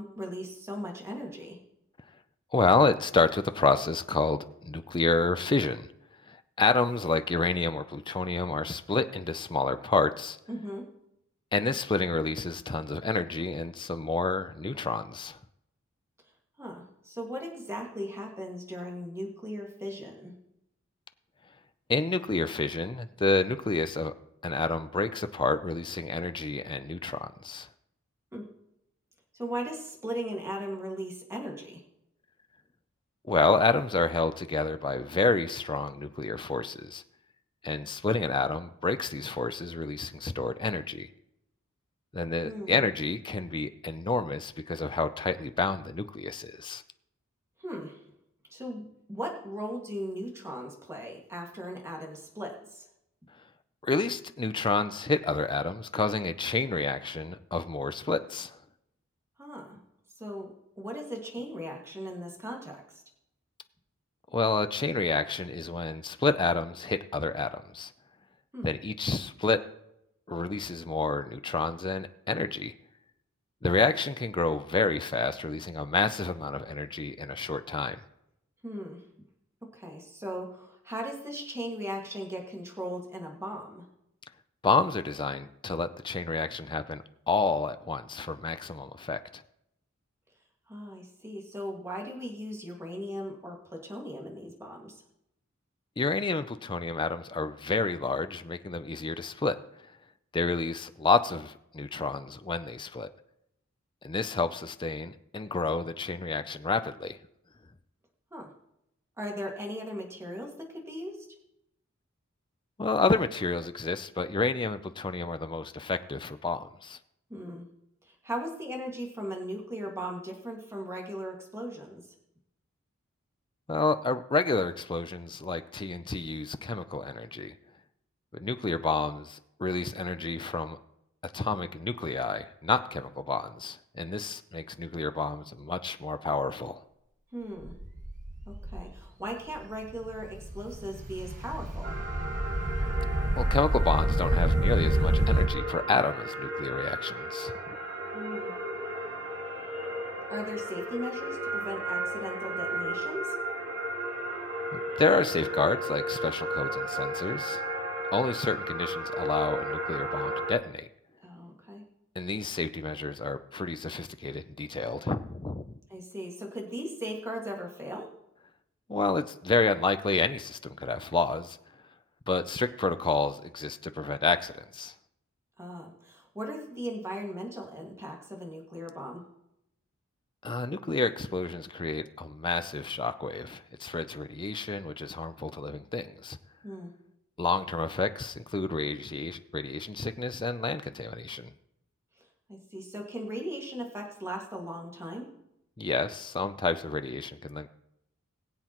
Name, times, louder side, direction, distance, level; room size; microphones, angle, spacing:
voice 1, 0.0-1.6 10.5-10.9 16.6-20.4 28.3-28.5 29.4-31.8 42.4-42.8 47.6-48.0 48.5-52.9 59.4-59.8 60.2-63.0 68.5-68.7 78.6-79.0 79.7-83.9 90.7-95.0 108.3-108.5 109.2-111.3 117.3-117.7 118.0-122.0 137.3-137.7 138.5-141.9 148.1-148.5 150.3-153.4 161.2-161.8 165.9-168.1 175.6-179.2 186.6-186.9 192.5-195.3, equal, 15° right, 2.0 m, -38 dB
voice 2, 2.5-5.9 6.3-10.4 11.5-15.4 21.9-24.1 24.4-27.7 33.2-37.0 37.6-41.1 42.1-46.8 53.8-58.6 64.3-67.9 68.6-69.6 70.3-72.7 73.6-78.0 84.6-89.4 96.0-99.6 100.3-103.1 104.0-107.2 112.8-117.0 123.7-127.5 128.3-130.8 131.3-136.8 143.4-147.8 154.7-157.6 158.1-160.9 162.2-165.7 168.9-171.6 172.3-174.9 180.4-186.4 187.4-191.5 195.8-197.7, left 3 dB, 25° left, 0.5 m, -29 dB
sound 1, 137.6-138.8 139.5-139.6 139.9-145.5, right 1 dB, 40° right, 1.4 m, -28 dB
sound 2, 141.8-160.5, equal, 65° right, 3.6 m, -34 dB
21.5 x 7.8 x 3.1 m
head